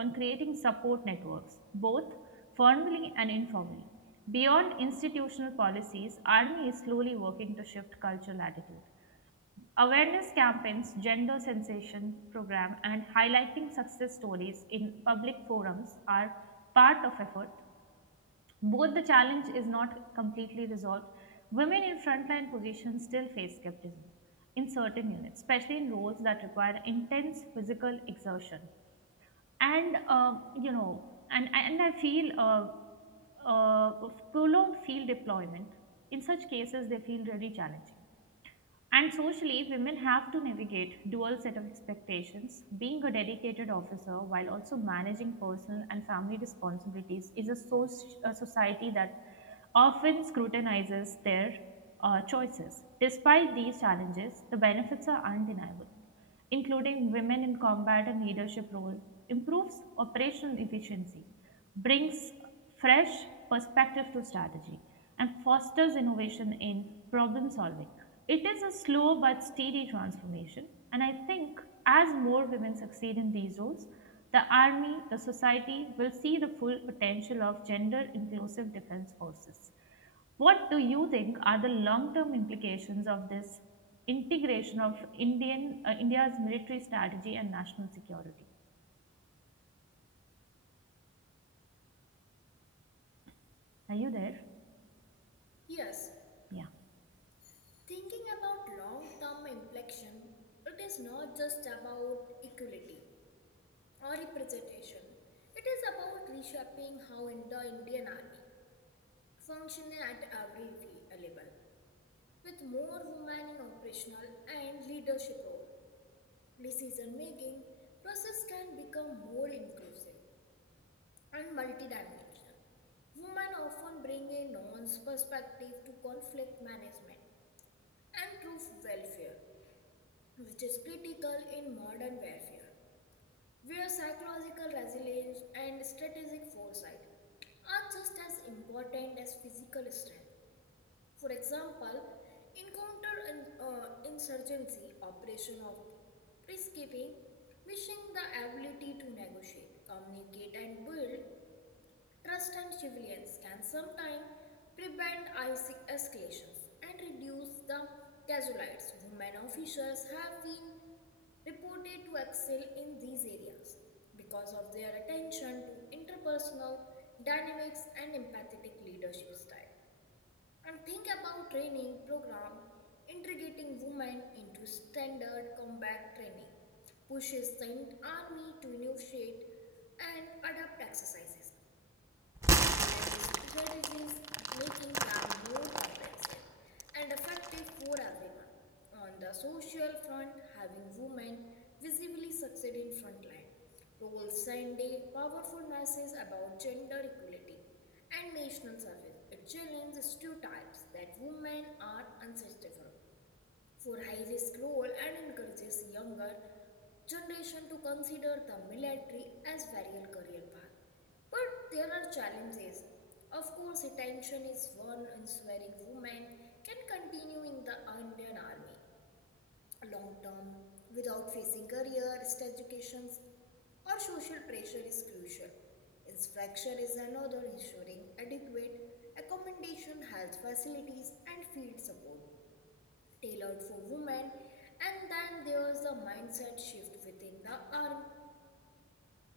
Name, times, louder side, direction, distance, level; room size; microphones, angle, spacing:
voice 1, 0.0-1.4 1.7-2.1 2.6-3.9 4.3-8.8 9.6-16.3 16.8-17.5 18.6-21.1 21.5-24.0 24.6-28.6 29.6-31.0 31.3-32.7 33.4-35.7 36.1-37.8 38.9-49.1 49.4-51.6 52.0-52.7 53.0-55.8 56.5-59.0 59.3-61.2 61.8-62.2 62.8-64.8 65.2-67.9 68.3-73.8 74.3-79.3 80.4-83.5 84.1-88.3 93.9-94.4 96.5-96.7, right 5 dB, 65° right, 0.7 m, -31 dB
voice 2, 95.7-96.1 97.9-100.3 100.6-103.0 104.0-105.2 105.5-108.4 109.5-111.5 112.4-115.7 116.6-117.7 118.0-120.2 121.3-122.5 123.1-127.2 128.1-129.4 130.4-132.7 133.6-137.0 137.6-140.2 141.2-142.1 142.5-145.8 146.5-147.1 147.7-151.2 152.2-154.3 154.8-156.5 156.8-157.9 158.3-160.7 161.5-163.7 164.1-166.8 167.2-169.7 170.6-172.6 173.1-176.5 177.1-179.4 180.0-181.4 182.5-188.5 188.9-191.4 191.8-193.5 194.0-197.6 198.1-200.7 200.9-202.9 203.8-206.4 207.1-210.7 211.3-212.8 213.3-218.8 219.8-220.6 220.9-223.1 223.8-225.5 226.0-228.8 229.2-232.2 233.2-238.0, left 3 dB, 55° left, 2.5 m, -42 dB
sound 1, 182.4-186.3 186.8-188.1, right 2 dB, 15° right, 1.2 m, -33 dB
24.5 x 20.0 x 9.0 m
head